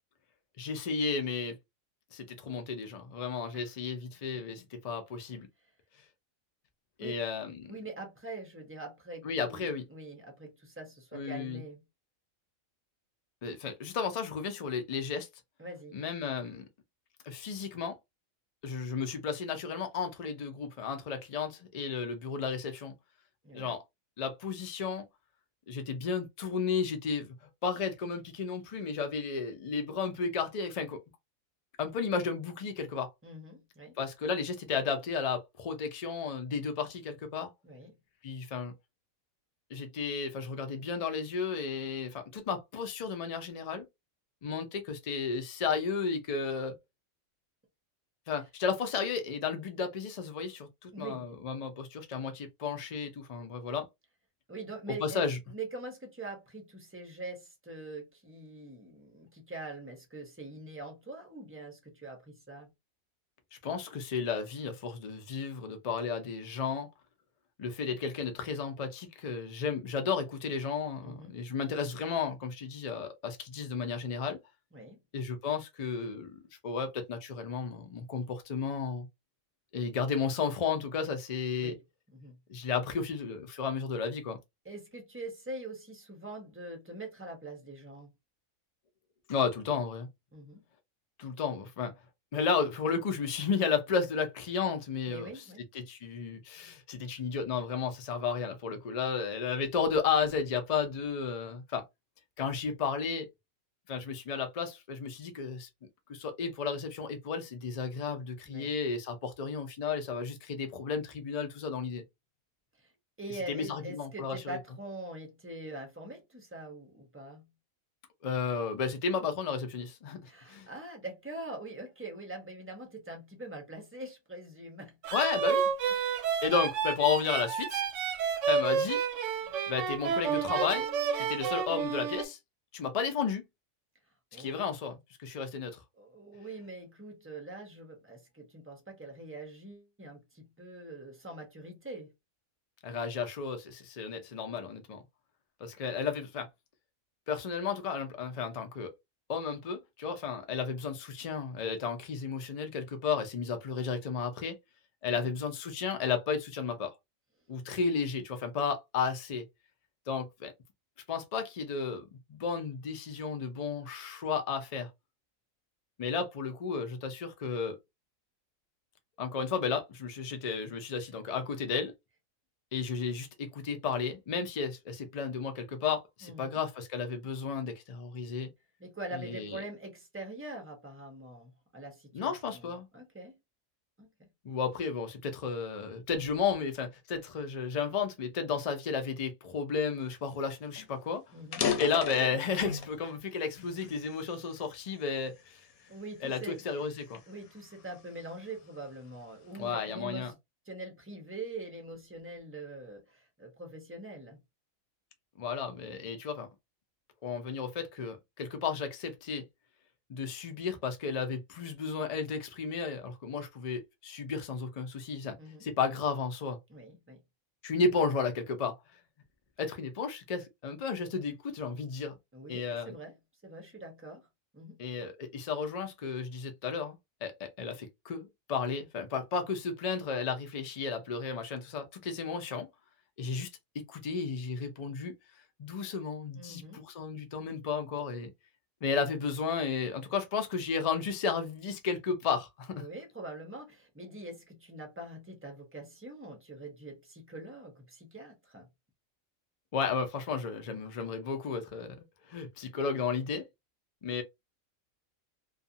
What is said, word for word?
J'ai essayé, mais c'était trop monté déjà. Vraiment, j'ai essayé vite fait, mais c'était pas possible. Et Oui, oui, hem mais après, je veux dire après oui, que après, oui. oui, après que tout ça se soit Oui, oui, oui. calmé. Beh, enfin, juste avant ça, je reviens sur les les gestes. Vas-y. Même, hem, physiquement, je je me suis placé naturellement entre les deux groupes, enfin, entre la cliente et le le bureau de la réception. Ouais. Genre, la position, j'étais bien tourné, j'étais pas raide comme un piqué non plus, mais j'avais les les bras un peu écartés, enfin, co un peu l'image d'un bouclier quelque part. Mmh mh. Oui. Parce que là, les gestes étaient adaptés à la protection, heu, des deux parties quelque part. Oui. Puis enfin, j'étais enfin, je regardais bien dans les yeux et enfin, toute ma posture de manière générale montrait que c'était sérieux et que enfin, j'étais à la fois sérieux et dans le but d'apaiser, ça se voyait sur toute ma Oui. ma ma posture, j'étais à moitié penché et tout, enfin bref, voilà. Oui, donc Au mais mais passage mais comment est-ce que tu as appris tous ces gestes, heu, qui qui calment? Est-ce que c'est inné en toi ou bien est-ce que tu as appris ça? je pense que c'est la vie à force de vivre, de parler à des gens, le fait d'être quelqu'un de très empathique, heu, j'aime j'adore écouter les gens, Mmh heu mh. et je m'intéresse vraiment, comme je t'ai dit, à à ce qu'ils disent de manière générale Oui. et je pense que, je sais pas, ouais, peut-être naturellement mon mon comportement et garder mon sang-froid en tout cas, ça c'est Oui. Mmh mh. je l'ai appris au fil de au fur et à mesure de la vie, quoi. Est-ce que tu essayes aussi souvent de te mettre à la place des gens? Ouais, tout le temps en vrai. Mmh mh. Tout le temps, enfin, mais là, pour le coup, je me suis mis à la place de la cliente, mais Et heu, oui, oui. c'était u c'était une idiote. Non, vraiment, ça servait à rien, là, pour le coup. Là, elle avait tort de A à Z. Il y a pas de, heu, enfin, quand j'y ai parlé, enfin, je me suis mis à la place, enfin, je me suis dit que c que ce soit et pour la réception et pour elle, c'est désagréable de Oui. crier et ça apporte rien au final et ça va juste créer des problèmes, tribunal, tout ça dans l'idée. Et Et heu, c'était mes est est-ce arguments que pour la tes rassurer, quoi. patrons étaient informés de tout ça ou ou pas? Heu, bah, c'était ma patronne, la réceptionniste. Ah d'accord, oui, OK, oui, là, bah, évidemment, tu étais un petit peu mal placé, je présume. Ouais, bah, oui et donc, bah, pour en revenir à la suite, elle m'a dit: «Bah, tu es mon collègue de travail, tu étais le seul homme de la pièce, tu m'as pas défendu». Ce qui est vrai en Oui. soi, puisque je suis resté neutre. Oui, mais écoute, là, je veux est-ce que tu ne penses pas qu'elle réagit un petit peu, heu, sans maturité? Elle réagit à chaud, c'est c'est c'est honnête, c'est normal honnêtement. Parce qu'elle elle avait enfin, personnellement en tout cas, elle enfin en tant qu'homme un peu, tu vois? Enfin, elle avait besoin de soutien, elle était en crise émotionnelle quelque part, elle s'est mise à pleurer directement après. Elle avait besoin de soutien, elle a pas eu de soutien de ma part ou très léger, tu vois? Enfin pas assez. Donc enfin, je pense pas qu'il y ait de bonnes décisions, de bons choix à faire. Mais là, pour le coup, heu, je t'assure que encore une fois, beh, là, je me suis j'étais je me suis assis donc à côté d'elle et je l'ai juste écoutée parler, même si elle s elle s'est plainte de moi quelque part, c'est Mmh pas mh. grave parce qu'elle avait besoin d'extérioriser Mais quoi, elle avait des et problèmes extérieurs apparemment à la non, je pense situation? pas. OK, OK. Ou après bon, c'est peut-être, heu, peut-être je mens, mais enfin, peut-être je j'invente, mais peut-être dans sa vie, elle avait des problèmes, heu, je sais pas, relationnels ou je sais pas quoi Mmh mh. et là, beh, elle explo comme vu qu'elle a explosé, que les émotions sont sorties, beh, Oui, tout elle a tout s'est extériorisé, quoi. oui, tout s'est un peu mélangé probablement, ou Ouais, il y a moyen. l'émotionnel privé et l'émotionnel, heu heu, professionnel. Voilà, beh et tu vois, enfin, pour en venir au fait que, quelque part, j'acceptais de subir parce qu'elle avait plus besoin, elle, d'exprimer, alors que moi, je pouvais subir sans aucun souci. Ça, Mmh mh. c'est pas grave en soi. Oui, oui. Je suis une éponge, voilà, quelque part. Être une éponge, c'est quas un peu un geste d'écoute, j'ai envie de dire et Oui, c'est hem vrai, c'est vrai, je suis d'accord. Mmh mh. et heu et et ça rejoint ce que je disais tout à l'heure, hein. Elle elle elle a fait que parler, enfin, pas pas que se plaindre, elle a réfléchi, elle a pleuré, machin, tout ça, toutes les émotions et j'ai juste écouté et j'ai répondu doucement, Mmh dix mh. pour cent du temps, même pas encore et mais elle avait besoin et en tout cas, je pense que j'y ai rendu service quelque part. Oui, probablement. Mais dis, est-ce que tu n'as pas raté ta vocation? Tu aurais dû être psychologue ou psychiatre. Ouais, ouais, franchement, je j'aime j'aimerais beaucoup être, heu, psychologue dans l'idée, mais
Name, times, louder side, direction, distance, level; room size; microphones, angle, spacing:
voice 1, 0.6-1.6 2.1-5.5 7.0-7.7 9.2-9.9 11.1-11.6 13.4-15.3 15.9-16.7 17.3-17.9 18.6-22.9 23.5-23.8 24.2-25.1 25.7-27.3 27.6-31.0 31.8-33.1 34.0-37.5 38.2-38.7 39.7-43.9 44.4-46.7 48.3-53.9 55.0-55.4 63.6-66.9 67.6-74.4 75.1-79.1 79.7-81.8 82.5-84.4 89.3-90.1 91.2-91.9 92.3-95.4 95.7-101.8 102.4-103.3 103.9-105.7 106.1-112.0 113.3-114.6 118.2-120.7 125.1-125.6 126.4-127.8 128.5-129.0 129.7-130.9 131.2-132.4 132.7-133.4 134.3-135.8 142.8-145.0 145.6-146.5 147.3-148.9 149.3-154.6 155.0-156.9 157.5-159.4 160.1-160.5 161.1-162.0 162.3-164.9 166.0-167.8 169.2-171.9 172.7-178.5 179.1-179.6 182.1-182.9 184.4-191.2 191.8-195.6 196.2-197.2 199.5-200.3 205.4-206.5 207.2-209.5 210.1-216.6 217.6-218.8 219.6-222.1 222.5-222.9 224.8-232.7 233.2-233.5 233.9-235.1 235.6-238.3 238.8-242.9 249.7-253.4 254.0-254.2, left 5 dB, 70° left, 0.3 m, -33 dB
voice 2, 7.7-11.8 15.6-16.0 23.4-23.7 33.2-34.0 37.6-37.9 50.9-51.3 54.5-62.7 71.0-71.4 74.7-75.0 81.6-81.8 82.1-82.4 84.6-88.1 90.3-90.6 95.1-95.6 108.5-108.7 113.2-117.5 120.2-125.0 134.3-134.7 136.0-142.1 155.2-155.4 176.2-176.6 178.8-183.3 184.0-184.3 191.3-191.9 195.9-196.9 197.3-200.3 200.7-204.4 215.4-215.7 216.7-217.2 222.3-223.1 223.4-224.3 224.5-224.8 236.3-236.8 242.8-248.7, right 2 dB, 15° right, 0.4 m, -44 dB
sound 1, 125.0-132.2, right 7 dB, 70° right, 0.8 m, -30 dB
sound 2, 190.3-190.4 190.7-190.9 191.4-193.0 193.5-194.8 195.4-195.7 196.3-198.3, left 7 dB, 85° left, 1.1 m, -35 dB
2.4 x 2.4 x 2.6 m
omnidirectional pair, 1.5 m